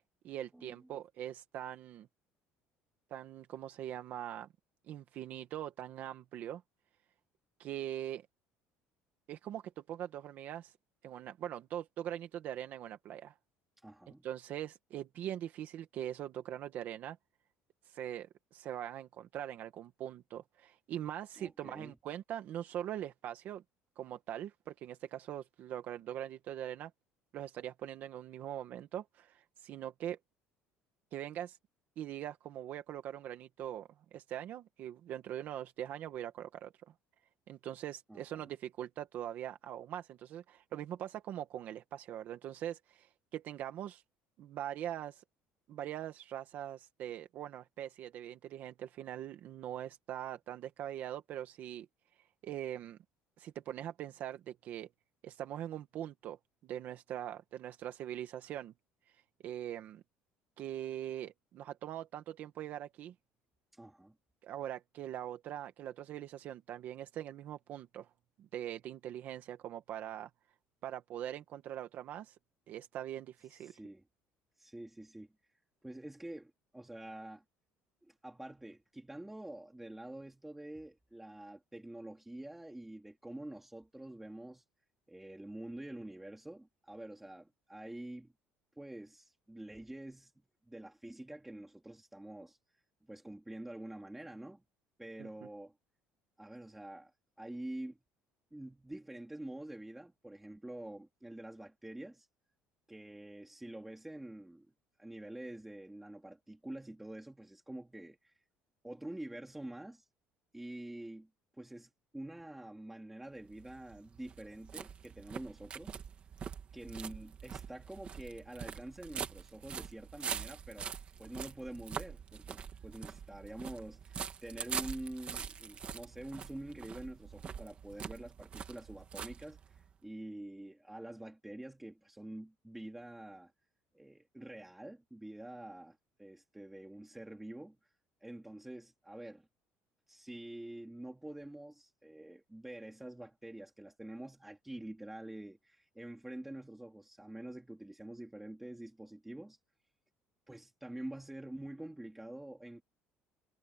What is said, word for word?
y el tiempo es tan, tan, ¿cómo se llama? Infinito o tan amplio que es como que tú pongas dos hormigas en una, bueno, dos, dos granitos de arena en una playa. Ajá. Entonces es bien difícil que esos dos granos de arena se, se van a encontrar en algún punto. Y más si Ok. tomas en cuenta no solo el espacio como tal, porque en este caso los gra- dos granitos de arena los estarías poniendo en un mismo momento, sino que, que vengas y digas como voy a colocar un granito este año y dentro de unos diez años voy a ir a colocar otro. Entonces eso nos Ajá. dificulta todavía aún más. Entonces lo mismo pasa como con el espacio, ¿verdad? Entonces que tengamos varias, varias razas de, bueno, especies de vida inteligente al final no está tan descabellado, pero sí, em, si te pones a pensar de que estamos en un punto de nuestra, de nuestra civilización em, que nos ha tomado tanto tiempo llegar aquí, Ajá. ahora que la otra, que la otra civilización también esté en el mismo punto de, de inteligencia como para, para poder encontrar a otra más, está bien difícil. Sí, sí, sí, sí. Pues es que, o sea, aparte, quitando de lado esto de la tecnología y de cómo nosotros vemos el mundo y el universo, a ver, o sea, hay pues leyes de la física que nosotros estamos pues cumpliendo de alguna manera, ¿no? Ujú, Pero, a ver, o sea, hay diferentes modos de vida, por ejemplo, el de las bacterias, que si lo ves en a niveles de nanopartículas y todo eso, pues es como que otro universo más y pues es una manera de vida diferente que tenemos nosotros, que está como que al alcance de nuestros ojos de cierta manera, pero pues no lo podemos ver, porque pues necesitaríamos tener un, no sé, un zoom increíble en nuestros ojos para poder ver las partículas subatómicas y a las bacterias que pues son vida eh, real, vida este, de un ser vivo. Entonces, a ver, si no podemos eh, ver esas bacterias que las tenemos aquí, literal, eh, enfrente de nuestros ojos, a menos de que utilicemos diferentes dispositivos, pues también va a ser muy complicado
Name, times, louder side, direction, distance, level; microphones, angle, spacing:
voice 1, 0.2-2.1 3.1-4.5 4.9-6.6 7.6-8.3 9.3-10.7 11.0-13.4 14.2-17.2 17.9-23.6 24.0-26.9 27.3-30.2 31.1-31.6 32.0-36.7 37.5-44.0 44.4-45.2 45.7-51.9 52.4-53.0 53.4-54.9 55.2-58.7 59.1-59.2 59.4-60.0 60.6-63.1 64.4-68.1 68.4-70.3 70.8-72.3 72.7-73.8 95.2-95.3, right 11 dB, 45° right, 1.5 m, -42 dB
voice 2, 13.8-14.3 21.3-21.9 38.1-38.5 63.7-64.2 73.5-74.0 74.6-75.3 75.8-77.4 78.0-84.6 85.1-88.3 88.8-90.3 90.7-92.6 93.1-94.6 95.0-95.7 96.4-98.0 98.5-102.3 102.9-104.7 105.0-108.3 108.8-110.1 110.5-111.3 111.6-116.0 116.7-120.9 121.2-133.5 133.9-137.8 138.2-139.5 140.1-149.6 150.5-152.8, right 1 dB, 5° right, 2.5 m, -47 dB
sound 1, 113.4-129.9, right 7 dB, 30° right, 1.9 m, -44 dB
cardioid pair, 175°, 4 cm